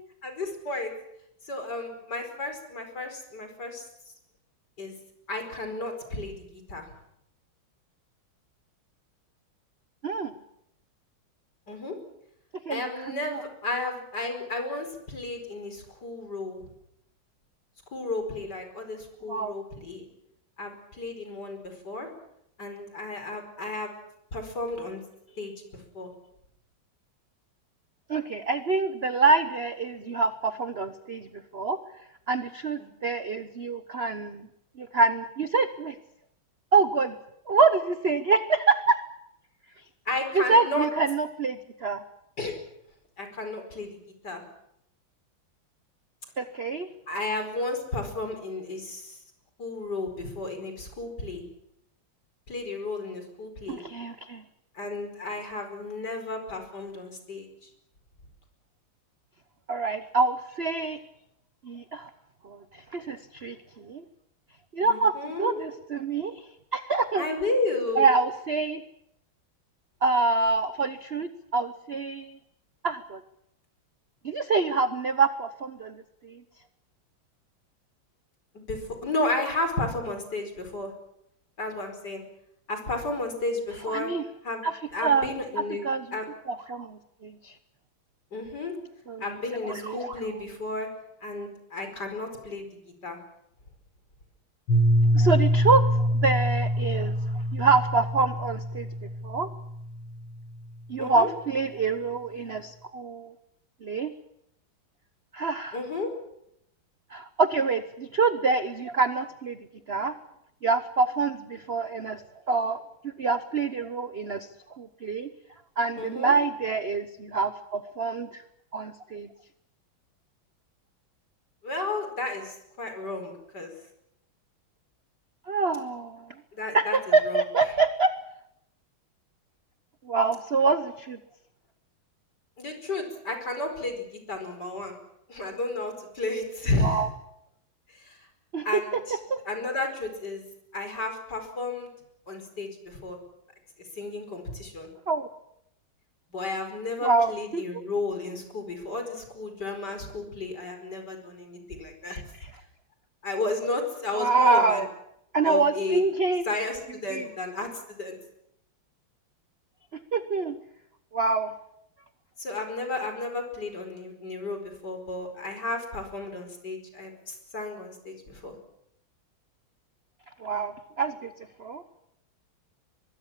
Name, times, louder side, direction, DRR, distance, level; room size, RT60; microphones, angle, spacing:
voice 1, 0.2-0.9 1.5-3.9 4.8-4.9 5.3-6.9 11.7-12.0 12.7-16.6 17.9-20.0 20.6-22.1 22.6-23.9 24.3-25.0 25.4-26.1 32.8-32.9 40.1-40.9 42.4-42.6 43.2-43.9 44.2-44.4 47.1-49.2 49.6-51.4 52.5-53.8 54.8-57.7 64.8-65.7 67.2-68.1 78.5-80.9 81.6-82.2 82.7-84.1 84.4-85.8 86.1-86.3 88.3-88.7 89.2-90.9 91.2-92.7 93.0-93.2 101.0-101.3 105.7-106.1 116.0-116.3 121.6-123.7 126.5-127.4 132.6-134.9 135.3-137.0 137.9-138.2 138.6-139.2 139.5-140.4 140.7-141.9 142.3-143.2 144.0-144.9 146.3-152.2 153.2-154.8 155.4-156.0 156.5-158.2 162.4-168.6, left 2 dB, 50° left, 6 dB, 5.4 m, -33 dB
voice 2, 12.7-13.4 19.3-19.5 28.1-31.3 31.5-31.8 32.3-34.5 34.8-35.9 36.7-37.1 37.5-39.0 40.3-42.0 46.4-46.9 53.7-54.4 59.7-61.0 61.6-62.1 62.4-64.0 64.7-65.1 65.4-66.4 66.7-67.3 68.0-68.8 70.0-72.4 72.8-73.2 74.2-76.4 83.9-84.2 84.6-85.4 85.8-86.1 86.5-87.5 89.1-89.2 89.6-90.4 95.1-95.8 96.2-97.1 97.5-98.9 99.2-99.5 100.9-103.3 103.8-104.1 105.3-105.8 107.1-109.6 109.9-110.1 110.6-112.8 113.2-115.3 115.8-118.4 118.7-119.3 125.5-126.3 126.7-128.1 130.0-131.2 136.8-137.1 138.5-138.6 139.3-139.4 145.1-145.3 147.0-147.6 152.0-152.2 154.2-154.9 155.3-156.4 157.1-157.3 160.1-160.6 161.1-161.5 170.4-171.3 171.6-171.8, right 4 dB, 45° right, 11 dB, 0.8 m, -26 dB
Piano, 94.7-100.3, equal, 70° left, 2.5 m, -25 dB
23.0 x 23.0 x 7.4 m, 0.77 s
omnidirectional pair, 2.3 m